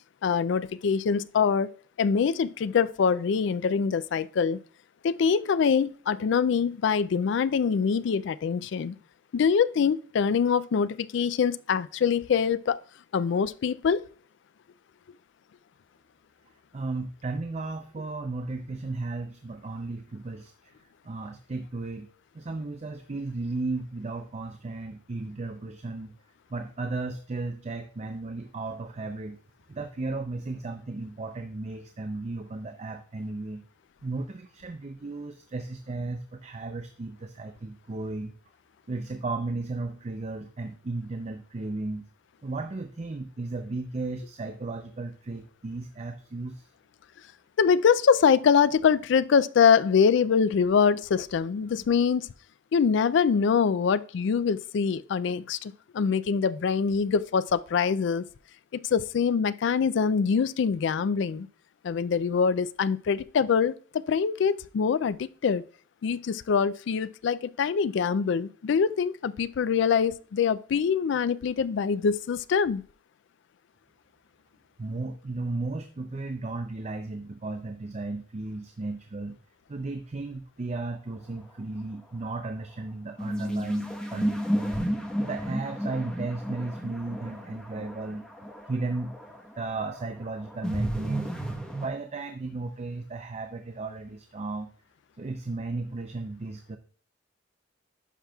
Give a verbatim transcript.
Uh, notifications are a major trigger for re entering the cycle. They take away autonomy by demanding immediate attention. Do you think turning off notifications actually help uh, most people? Um, turning off uh, notification helps, but only if people uh, stick to it. So some users feel relief without constant interruption, but others still check manually out of habit. The fear of missing something important makes them reopen the app anyway. Notification reduce resistance, but habits keep the cycle going. So it's a combination of triggers and internal cravings. So what do you think is the biggest psychological trick these apps use? The biggest psychological trick is the variable reward system. This means you never know what you will see or next, uh, making the brain eager for surprises. It's the same mechanism used in gambling. Uh, When the reward is unpredictable, the brain gets more addicted. Each scroll feels like a tiny gamble. Do you think uh, people realize they are being manipulated by this system? Mo- you know, most people don't realize it because the design feels natural. So they think they are choosing freely, not understanding the underlying conditioning. So the apps are intentionally smooth and enjoyable, hidden the psychological mechanism. So by the time they notice, the habit is already strong. So it's manipulation disguised.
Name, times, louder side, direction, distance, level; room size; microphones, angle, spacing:
voice 1, 0.2-1.7 2.0-4.6 5.0-9.0 9.3-12.8 13.1-14.1 47.6-52.3 52.7-58.2 58.7-61.5 61.8-65.6 66.0-72.8, left 6 dB, 65° left, 0.3 m, -24 dB
voice 2, 16.7-20.7 21.0-22.1 22.3-26.1 26.5-29.4 29.7-33.6 34.0-38.3 38.9-42.0 42.4-46.7 74.8-79.4 79.7-84.8 85.2-88.2 88.7-89.2 89.5-91.3 91.7-94.7 95.2-96.8, right 3 dB, 35° right, 0.5 m, -35 dB
sound 1, 81.4-81.5 83.2-91.9, equal, 5° left, 1.1 m, -32 dB
10.0 x 5.9 x 2.3 m
head